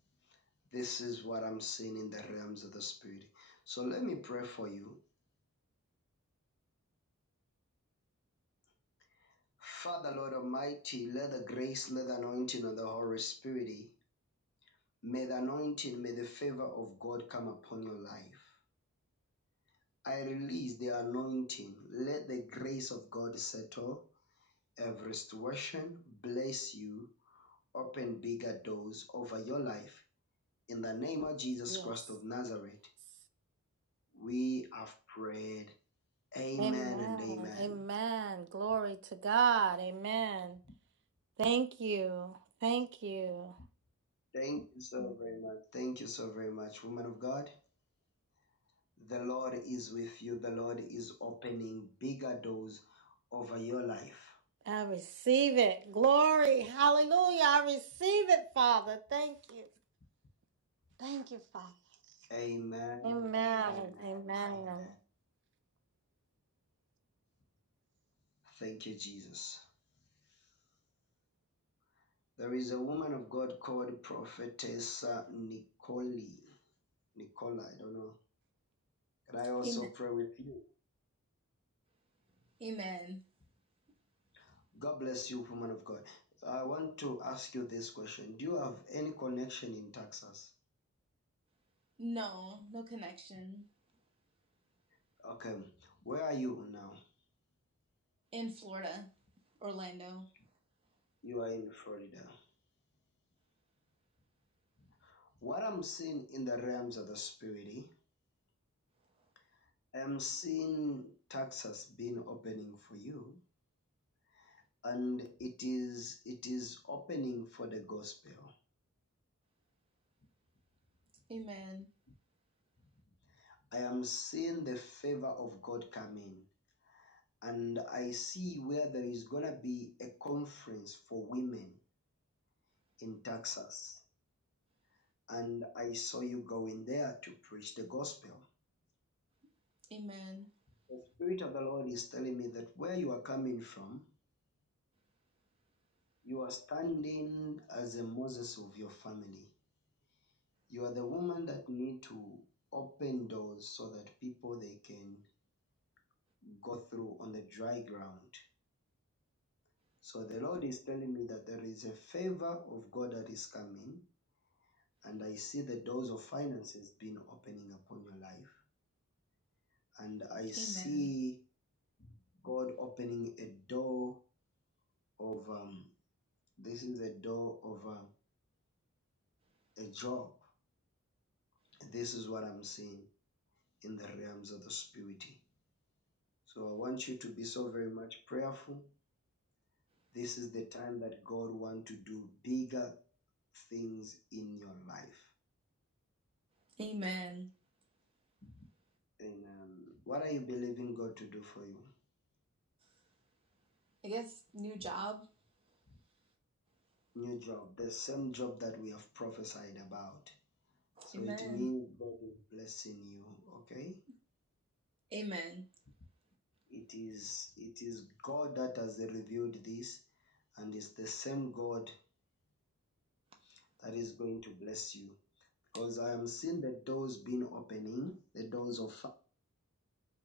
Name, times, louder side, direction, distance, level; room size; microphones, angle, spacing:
voice 1, 0.7-5.0 9.6-13.9 15.0-18.5 20.0-24.1 24.8-30.0 30.7-32.8 34.1-35.7 36.3-37.8 44.3-47.6 49.0-54.4 62.3-64.9 68.4-69.7 72.4-76.6 77.2-78.2 79.3-80.6 84.3-90.5 95.2-97.0 101.2-102.4 105.0-107.9 109.9-113.4 114.4-114.6 114.8-118.5 123.4-126.4 126.9-131.8 133.0-134.0 135.3-138.5 140.9-144.1 146.2-149.5 150.7-152.4 152.7-155.2 156.4-158.5 160.0-164.0 165.0-168.5 169.9-171.4 172.0-172.1 172.4-174.2 175.2-175.9 176.6-178.1 179.8-180.4 181.8-183.1 183.8-185.4 186.6-188.9 190.1-193.0 193.5-195.3 198.4-198.5 199.2-201.9 207.1-210.3 211.1-214.0 216.7-220.0 220.5-222.0 223.5-225.2 225.7-229.1, left 2 dB, 50° left, 0.8 m, -41 dB
voice 2, 36.6-40.6 41.4-43.5 54.7-59.7 61.0-61.7 63.0-64.9, right 6 dB, 55° right, 0.4 m, -31 dB
voice 3, 82.6-83.2 92.0-93.6 98.3-99.1 99.6-100.3 121.3-121.9 139.9-140.5 170.5-171.0 196.8-197.5 204.0-205.3 211.0-211.7 215.1-215.6, right 1 dB, 25° right, 0.7 m, -42 dB
4.9 x 2.4 x 2.8 m
head